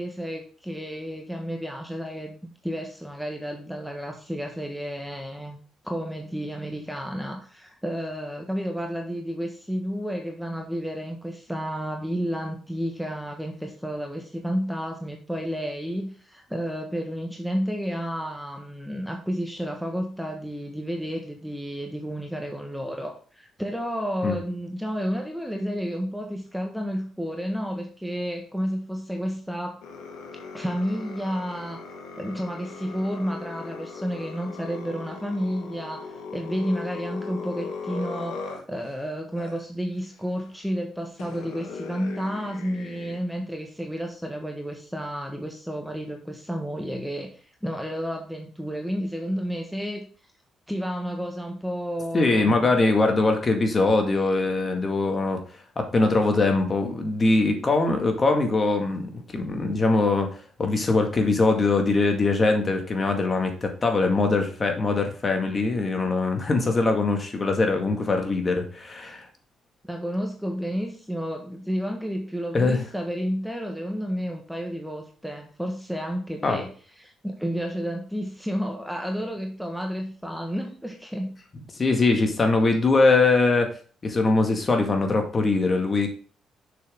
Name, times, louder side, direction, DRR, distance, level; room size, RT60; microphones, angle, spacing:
voice 1, 0.0-2.4 2.6-5.6 5.8-29.8 30.5-31.8 32.2-47.3 47.6-50.1 50.7-52.7 69.8-76.7 77.0-81.3, equal, ahead, 3 dB, 1.4 m, -31 dB
sound 1, 29.8-38.9 39.4-39.6 40.6-40.7 41.2-43.2, left 4 dB, 85° left, 1.8 m, -38 dB
voice 2, 52.1-55.4 55.8-69.3 72.5-72.8 76.4-76.6 81.8-83.7 84.0-86.1, left 3 dB, 35° left, 4 dB, 2.0 m, -22 dB
6.8 x 6.4 x 3.7 m, 0.40 s
cardioid pair, 90°, 0 cm